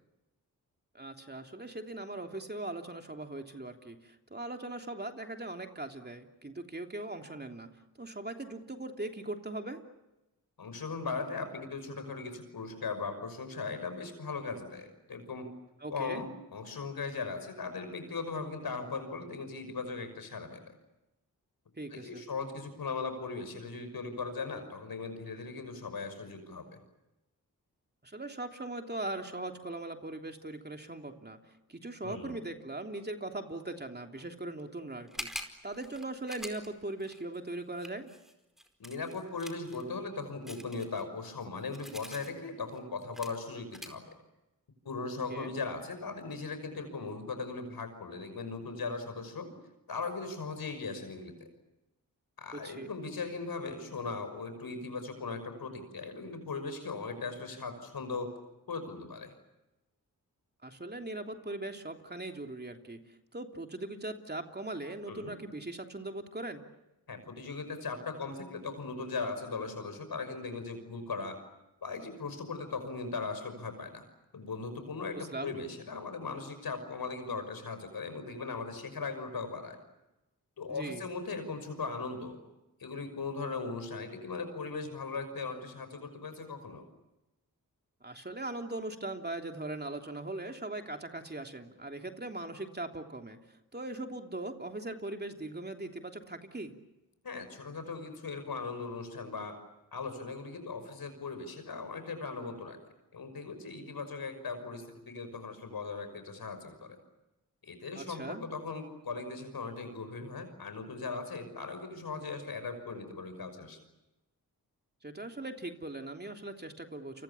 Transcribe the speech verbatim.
আচ্ছা, আসলে সেদিন আমার অফিসেও আলোচনা সভা হয়েছিল আরকি। তো আলোচনা সভা দেখা যায় অনেক কাজে দেয়। কিন্তু কেউ, কেউ অংশ নেন না। তো সবাইকে যুক্ত করতে কি করতে হবে? অংশগ্রহণ বাড়াতে আপনি কিন্তু ছোটখাটো কিছু পুরস্কার বা প্রশংসা এটা বেশ ভালো কাজে দেয়। তো এরকম ওকে। কম অংশগ্রহণকারী যারা আছে তাদের ব্যক্তিগতভাবে কিন্তু আহ্বান করলে দেখবেন যে ইতিবাচক একটা সাড়া মেলে। ঠিক এই যে আছে। সহজ কিছু খোলামেলা পরিবেশ সেটা যদি তৈরি করা যায় না তখন দেখবেন ধীরে ধীরে কিন্তু সবাই আসলে যুক্ত হবে। আসলে সবসময় তো আর সহজ খোলামেলা পরিবেশ তৈরি করা সম্ভব না। কিছু হুম। সহকর্মী দেখলাম নিজের কথা বলতে চান না, বিশেষ করে নতুনরা আরকি। তাদের জন্য আসলে নিরাপদ পরিবেশ কিভাবে তৈরি করা যায়? নিরাপদ পরিবেশ গড়তে হলে তখন গোপনীয়তা ও সম্মান এগুলো বজায় রেখে তখন কথা বলার সুযোগ দিতে হবে। পুরনো ওকে। সহকর্মী যারা আছে তাদের নিজেরা কিন্তু এরকম অভিজ্ঞতাগুলি ভাগ করলে দেখবেন নতুন যারা সদস্য তারাও কিন্তু সহজে এগিয়ে আসেন এগুলিতে। আর বুঝছি। এরকম বিচারহীন ভাবে শোনা ও একটু ইতিবাচক কোনো একটা প্রতিক্রিয়া এটা কিন্তু পরিবেশকে অনেকটা আসলে স্বাচ্ছন্দ্য করে তুলতে পারে। আসলে নিরাপদ পরিবেশ সবখানেই জরুরি আরকি। তো প্রতিযোগিতার চাপ কমালে হুম। নতুনরা কি বেশি স্বাচ্ছন্দ্য বোধ করেন? হ্যাঁ, প্রতিযোগিতার চাপটা কম থাকলে তখন নতুন যারা আছে দলের সদস্য তারা কিন্তু দেখবেন যে ভুল করা বা এই যে প্রশ্ন করতে তখন কিন্তু তারা আসলে ভয় পায় না। তো বন্ধুত্বপূর্ণ একটা বুঝলাম। পরিবেশ এটা আমাদের মানসিক চাপ কমাতে কিন্তু অনেকটা সাহায্য করে এবং দেখবেন আমাদের শেখার আগ্রহটাও বাড়ায়। তো জি। অফিসের মধ্যে এরকম ছোট আনন্দ এগুলি কোন ধরনের অনুষ্ঠান এটা কি মানে পরিবেশ ভালো রাখতে অনেকটা সাহায্য করতে পেরেছে কখনো? আসলে আনন্দ অনুষ্ঠান বা এই যে ধরেন আলোচনা হলে সবাই কাছাকাছি আসেন আর এক্ষেত্রে মানসিক চাপও কমে। তো এসব উদ্যোগ অফিসের পরিবেশ দীর্ঘমেয়াদী ইতিবাচক থাকে কি? হ্যাঁ, ছোটখাটো কিছু এরকম আনন্দ অনুষ্ঠান বা আলোচনা এগুলি কিন্তু অফিসের পরিবেশ সেটা অনেকটাই প্রাণবন্ত রাখে এবং দেখবেন যে ইতিবাচক একটা পরিস্থিতিতে কিন্তু তখন আসলে বজায় রাখতে এটা সাহায্য করে। এতে আচ্ছা। সম্পর্ক তখন কলিগদের সাথে অনেকটাই গভীর হয় আর নতুন যারা আছে তারাও কিন্তু সহজে আসলে অ্যাডাপ্ট করে নিতে পারে ওই কালচারের সাথে। যেটা আসলে ঠিক বললেন, আমি আসলে চেষ্টা করবো ছোট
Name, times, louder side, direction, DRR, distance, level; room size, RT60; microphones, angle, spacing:
voice 1, 0.9-7.7 8.0-9.8 15.8-16.3 21.8-22.2 28.0-31.4 31.7-38.1 45.3-45.5 52.6-52.9 60.6-63.0 63.3-66.6 75.1-75.6 80.7-81.0 88.0-96.7 107.9-108.4 115.0-117.2, right 2 dB, 25° right, 4 dB, 3.1 m, -40 dB
voice 2, 10.6-15.5 15.9-20.7 21.9-26.8 32.0-32.4 38.8-44.0 44.8-49.5 49.9-51.5 52.4-58.3 58.7-59.3 65.1-65.3 67.1-71.4 71.8-74.0 74.3-79.8 80.6-82.4 82.8-86.8 97.2-99.5 99.9-102.8 103.1-107.0 107.6-113.8, left 4 dB, 70° left, 9 dB, 5.9 m, -38 dB
sound 1, 35.1-39.8 40.5-42.3 42.7-42.8 43.1-43.4 43.7-43.9, equal, ahead, 4.7 m, -44 dB
29.5 x 24.5 x 7.1 m, 0.99 s
cardioid pair, 45°, 37 cm